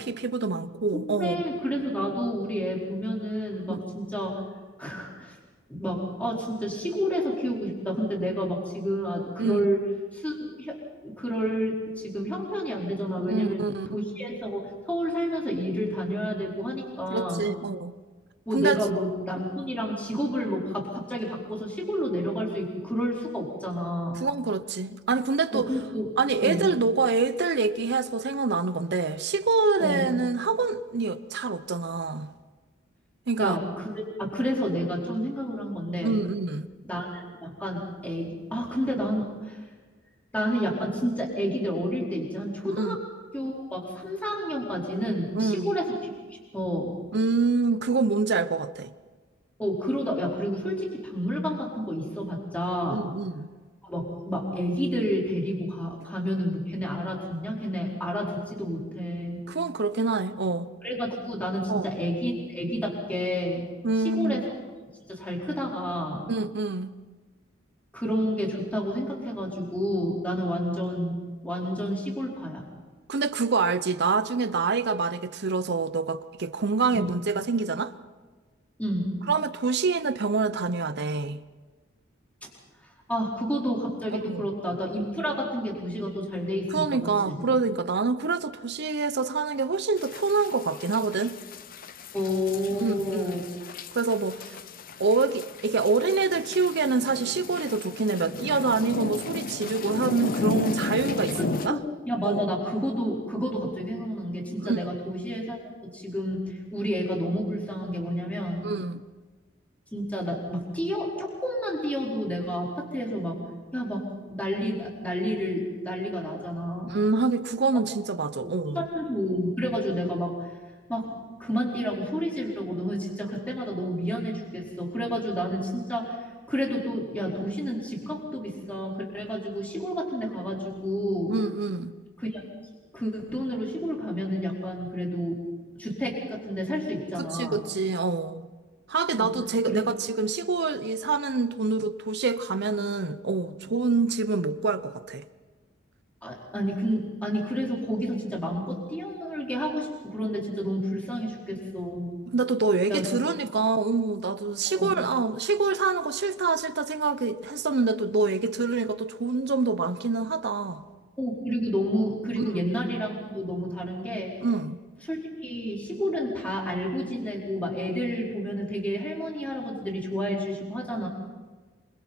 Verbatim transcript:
피 피부도 많고. 어. 그래. 그래서 나도 우리 애 보면은 막 응. 진짜 막, 아, 진짜 시골에서 키우고 싶다. 근데 내가 막 지금, 아, 응. 그럴 수, 혀- 그럴 지금 형편이 안 되잖아. 응. 왜냐면 응. 도시에서 서울 살면서 일을 다녀야 되고 하니까. 그렇지. 어. 뭐 근데 내가 지- 뭐 남편이랑 직업을 뭐 가- 갑자기 바꿔서 시골로 내려갈 수 있고 그럴 수가 없잖아. 그건 그렇지. 아니, 근데 어, 또, 근데 또, 아니, 애들, 어, 너가 애들 얘기해서 생각나는 건데, 시골에는 어. 학원이 잘 없잖아. 그러니까, 야, 그래, 아, 그래서 내가 좀 생각을 한 응, 건데, 응, 나는 약간 애기, 아, 근데 난, 나는 약간 진짜 애기들 어릴 때 있지. 한 응, 초등학교 막 삼, 사 학년까지는 응. 시골에서 키우고 싶어. 음, 그건 뭔지 알 것 같아. 어, 그러다, 야, 그리고 솔직히 박물관 같은 거 있어 봤자, 응, 응. 막, 막 애기들 데리고 가, 가면은 뭐 걔네 알아듣냐? 걔네 알아듣지도 못해. 그건 그렇긴 하네. 어, 그래가지고 나는 진짜 어. 애기, 애기답게 음, 시골에서 진짜 잘 크다가 응, 응. 그런 게 좋다고 생각해가지고 나는 완전, 완전 시골파야. 근데 그거 알지? 나중에 나이가 만약에 들어서 너가 이게 건강에 응, 문제가 생기잖아? 응. 그러면 도시에 있는 병원을 다녀야 돼. 아, 그거도 갑자기 또 어. 그렇다. 나 인프라 같은 게 도시가 더 잘 돼 있으니까, 그러니까, 맞지? 그러니까 나는 그래서 도시에서 사는 게 훨씬 더 편한 것 같긴 하거든. 음, 오, 음. 그래서 뭐, 어기, 이게 어린애들 키우기에는 사실 시골이 더 좋긴 해. 막 뛰어다니고 뭐 소리 지르고 하는 그런 자유가 있으니까. 야, 맞아. 어, 나 그거도, 그거도 갑자기 생각난 게 진짜 내가 음, 도시에 살면서 지금 우리 애가 너무 불쌍한 게 뭐냐면 음, 진짜 나 막 뛰어, 조금만 뛰어도 내가 아파트에서 막, 야, 막 난리, 나- 난리를, 난리가 나잖아. 음, 하긴 그거는 진짜 맞아. 어. 층간소음. 그래가지고 내가 막, 막 그만 뛰라고 소리 지르고 너무 진짜 그때마다 너무 미안해 죽겠어. 그래가지고 나는 진짜 그래도 또, 야, 도시는 집값도 비싸. 그래가지고 시골 같은 데 가가지고 음, 음. 그냥 그 돈으로 시골 가면은 약간 그래도 주택 같은 데 살 수 그치, 있잖아. 그치, 어. 하긴 어, 나도 제, 그래. 내가 지금 시골에 사는 돈으로 도시에 가면은, 어, 좋은 집은 못 구할 것 같아. 아, 아니, 근, 아니, 그래서 거기서 진짜 마음껏 뛰어놀게 하고 싶고 그런데 진짜 너무 불쌍해 죽겠어. 근데 또 너 얘기 야, 너, 들으니까, 어, 나도 시골, 어, 아, 시골 사는 거 싫다, 싫다 생각했었는데 또 너 얘기 들으니까 또 좋은 점도 많기는 하다. 어, 그리고 너무, 그리고 응, 옛날이랑 또 너무 다른 게, 응, 솔직히 시골은 다 알고 지내고, 막 애들 보면은 되게 할머니, 할아버지들이 좋아해 주시고 하잖아.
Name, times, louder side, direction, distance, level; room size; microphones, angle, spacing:
voice 1, 0.0-1.4 3.7-3.8 9.4-9.7 13.3-13.9 17.1-17.9 18.5-18.9 24.2-25.7 26.2-32.3 33.3-33.6 36.0-36.7 42.6-43.0 45.3-45.8 47.1-48.9 52.9-53.5 59.5-60.7 61.7-61.9 63.8-64.5 66.3-66.9 73.1-77.9 79.3-81.4 84.3-84.5 86.7-91.4 92.8-93.4 93.9-94.5 95.0-101.8 102.2-102.4 104.6-104.8 108.6-109.0 116.8-118.8 131.3-131.9 137.2-138.4 138.9-145.2 152.3-160.8 162.3-162.6 164.4-164.8, right 4 dB, 60° right, 0.8 m, -26 dB
voice 2, 1.2-4.4 4.8-5.4 5.7-9.8 10.1-10.8 11.0-17.5 18.5-24.2 25.5-26.1 26.4-26.7 29.8-30.1 33.4-33.9 34.2-36.2 36.8-39.6 40.3-43.0 43.3-46.1 46.5-47.0 49.6-53.0 53.8-59.5 60.8-63.7 64.0-64.4 65.0-66.3 67.9-71.2 71.4-72.6 76.9-77.1 78.8-79.1 82.4-82.5 83.1-87.4 92.1-93.4 101.4-108.7 109.9-113.4 113.7-117.0 118.7-120.5 120.9-126.2 126.5-131.3 132.2-132.4 132.9-135.4 135.7-137.7 139.1-139.3 139.7-139.8 146.2-152.1 152.9-153.0 154.7-154.9 161.2-164.4 165.1-171.1, equal, 10° left, 4.7 m, -30 dB
sound 1, 90.0-101.7, left 3 dB, 50° left, 0.8 m, -34 dB
27.0 x 25.0 x 4.5 m
head